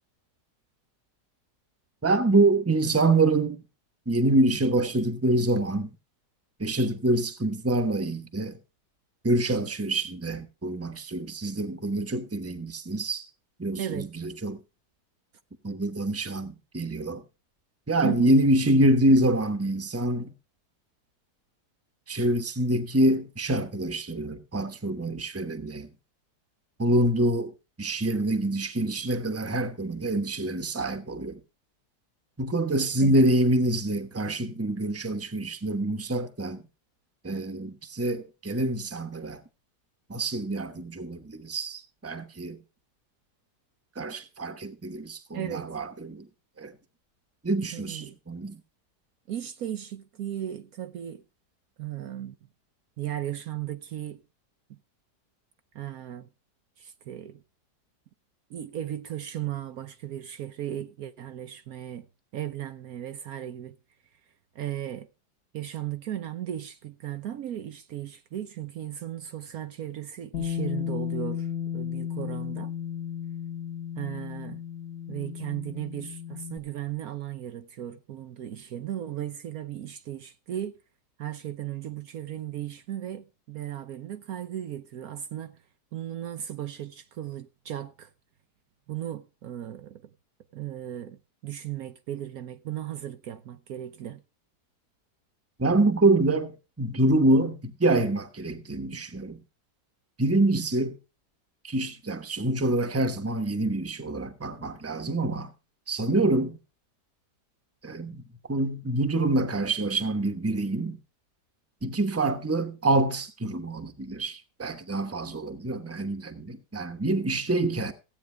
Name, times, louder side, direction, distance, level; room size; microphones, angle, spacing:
voice 1, 2.0-3.6 4.1-5.9 6.6-8.6 9.2-13.2 13.6-14.6 15.6-17.2 17.9-20.3 22.1-25.9 26.8-27.5 27.8-31.4 32.4-36.6 37.2-39.4 40.1-42.6 43.9-46.3 46.6-46.7 47.4-48.6 95.6-99.4 100.2-100.9 101.6-105.5 105.9-106.6 107.8-108.2 108.5-111.0 111.8-117.9, right 1 dB, 10° right, 1.0 m, -26 dB
voice 2, 13.8-14.1 18.0-18.3 33.0-33.2 45.3-45.7 47.7-48.2 49.3-51.2 51.8-52.3 53.0-54.2 54.7-54.8 55.7-56.3 56.8-57.4 58.5-62.1 62.3-63.8 64.5-65.1 65.5-72.7 74.0-74.6 75.1-80.8 81.2-85.6 85.9-88.1 88.9-90.1 90.5-94.2, right 11 dB, 65° right, 1.1 m, -36 dB
Bass guitar, 70.3-76.6, left 9 dB, 45° left, 1.5 m, -34 dB
15.5 x 9.0 x 3.4 m
omnidirectional pair, 1.8 m